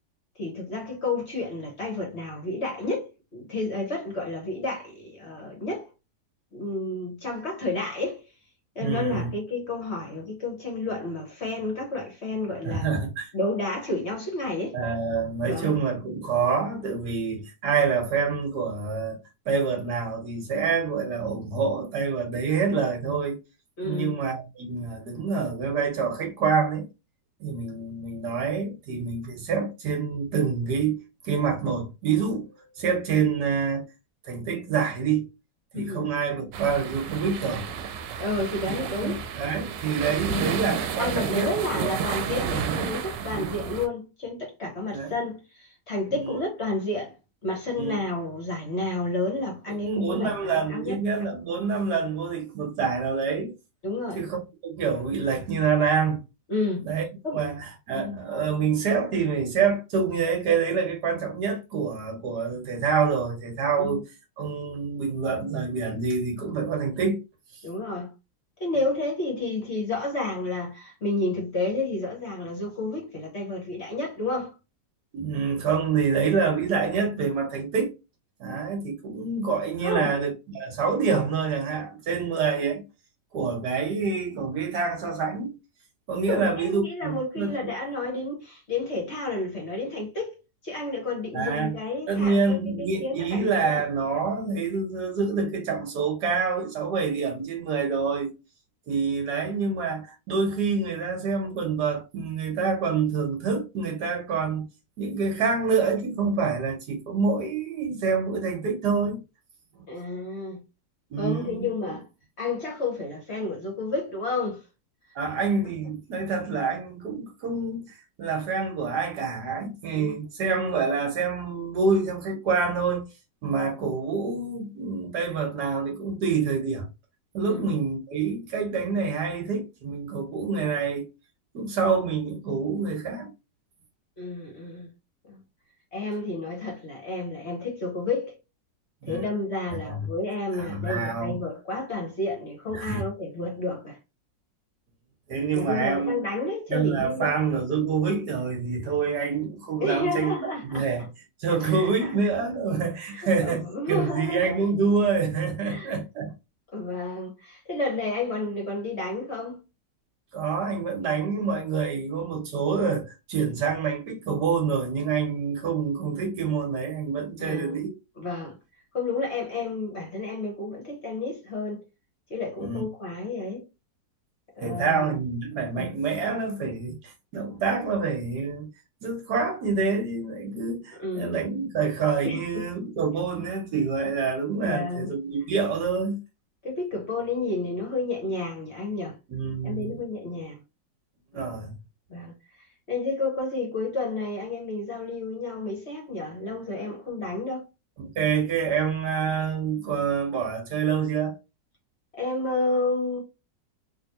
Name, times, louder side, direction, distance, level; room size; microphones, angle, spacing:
voice 1, 0.4-5.9 6.5-8.2 8.7-12.9 13.3-14.8 15.4-15.8 23.8-24.2 35.7-36.1 38.2-39.2 40.2-40.5 41.0-47.1 47.4-51.0 53.8-54.2 56.5-56.9 57.2-57.4 57.9-58.2 63.8-64.0 67.6-68.1 68.6-74.5 79.8-80.2 86.3-90.4 90.6-93.9 109.9-110.6 111.2-112.0 112.4-114.6 115.4-115.5 119.9-120.2 127.4-127.7 134.2-134.9 135.2-135.4 135.9-138.4 139.1-144.0 145.5-147.3 149.8-150.9 151.6-152.2 153.1-154.6 155.6-155.9 156.7-159.6 167.4-167.8 168.2-168.6 168.9-171.8 172.3-173.7 174.6-175.2 175.8-175.9 181.0-181.4 182.2-182.6 184.6-185.1 186.6-189.2 189.6-190.6 191.3-191.5 192.1-197.7 202.2-203.2, left 2 dB, 45° left, 1.2 m, -31 dB
voice 2, 8.8-9.3 12.6-13.3 14.7-19.2 19.5-23.4 23.8-26.9 27.4-31.0 31.2-32.5 32.8-33.8 34.3-35.3 35.7-37.7 38.6-42.1 42.6-42.9 43.2-43.7 44.9-45.1 46.1-46.4 47.8-48.0 49.8-53.5 54.1-56.2 56.8-57.0 57.3-64.0 64.4-67.2 75.1-77.9 78.4-82.8 83.3-85.6 86.1-87.7 91.3-91.8 92.1-98.3 98.9-104.7 105.0-109.2 111.1-111.9 115.1-123.1 123.4-126.9 127.3-131.1 131.5-133.3 139.0-139.3 139.7-140.1 140.5-141.4 142.7-143.0 145.3-146.2 146.7-150.3 150.7-151.0 151.4-156.3 160.3-167.9 172.6-172.8 174.6-178.7 179.0-186.2 189.3-189.9 191.3-191.8 198.0-201.3, right 5 dB, 70° right, 1.4 m, -27 dB
sound 1, 36.5-43.9, right 7 dB, 85° right, 1.3 m, -32 dB
3.3 x 2.9 x 2.8 m
omnidirectional pair, 1.9 m